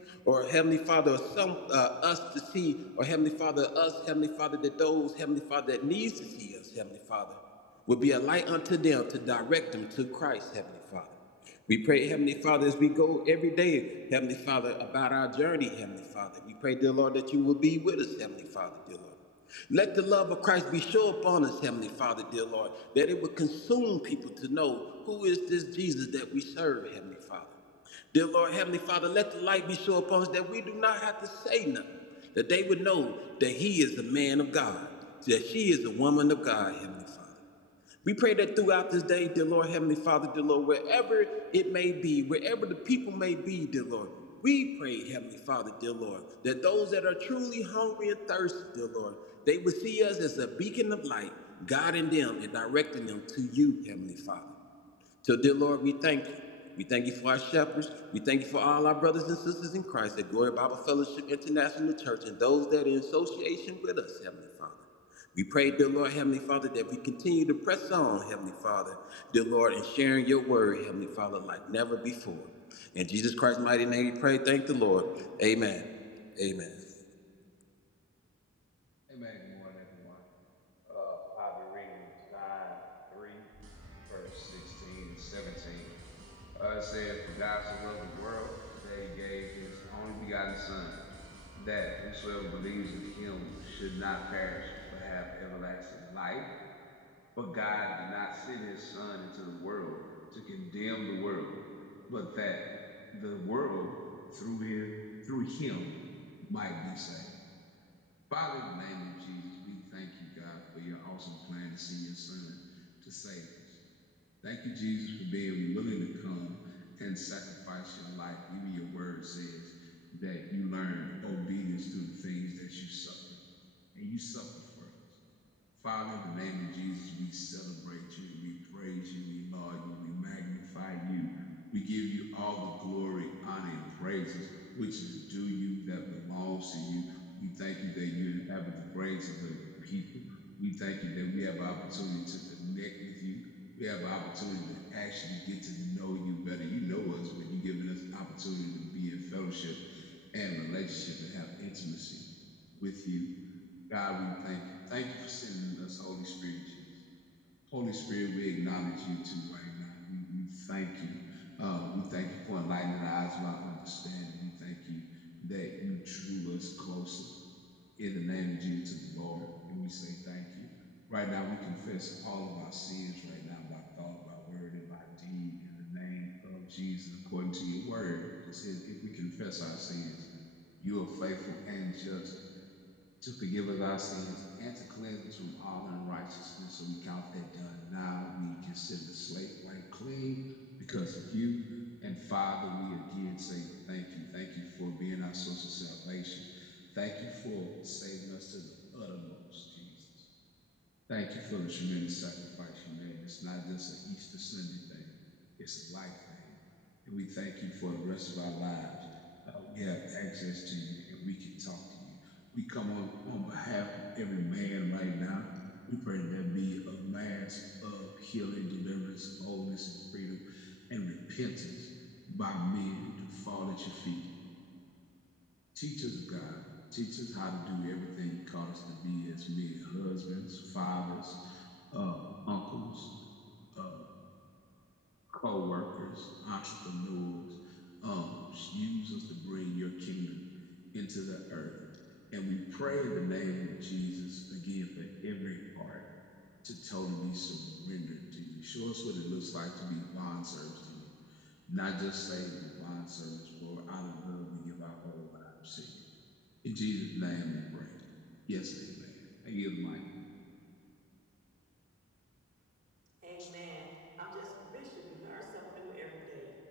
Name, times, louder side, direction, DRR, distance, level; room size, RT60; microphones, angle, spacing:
voice 1, 0.1-7.4 7.9-11.1 11.4-19.1 19.5-24.8 25.1-27.5 27.9-31.8 32.3-33.1 33.4-34.9 35.2-37.3 38.0-41.3 41.5-44.1 44.4-49.2 49.5-51.3 51.6-54.4 55.2-56.3 56.8-64.7 65.3-75.9 76.4-76.8, left 4 dB, 50° left, 13 dB, 0.6 m, -29 dB
voice 2, 79.1-80.2 80.8-82.8 83.1-83.5 84.1-85.9 86.6-88.6 88.8-91.0 91.6-96.5 97.4-100.0 100.3-101.6 102.1-102.6 103.1-103.9 104.3-104.9 105.3-105.9 106.5-107.4 108.3-113.8 114.4-123.4 123.9-125.2 125.8-131.4 131.7-143.4 143.8-152.2 152.7-153.3 153.9-157.0 157.7-167.3 168.0-170.7 171.1-180.2 180.8-182.6 183.2-190.4 190.9-200.3 201.1-205.1 205.6-206.6 207.1-209.2 209.5-215.5 215.9-221.9 222.3-224.2 225.7-233.1 233.7-234.1 235.3-240.4 240.9-241.8 242.3-246.0 246.6-256.0 256.6-257.9 258.5-260.0, left 2 dB, 65° left, 2 dB, 1.5 m, -40 dB
Flux Rocker, 83.5-95.2, equal, 85° right, 6.8 m, -51 dB
voice 3, 263.2-263.9 264.2-266.5, right 1 dB, 45° right, -2 dB, 5.0 m, -47 dB
24.5 x 17.0 x 8.6 m, 2.6 s
head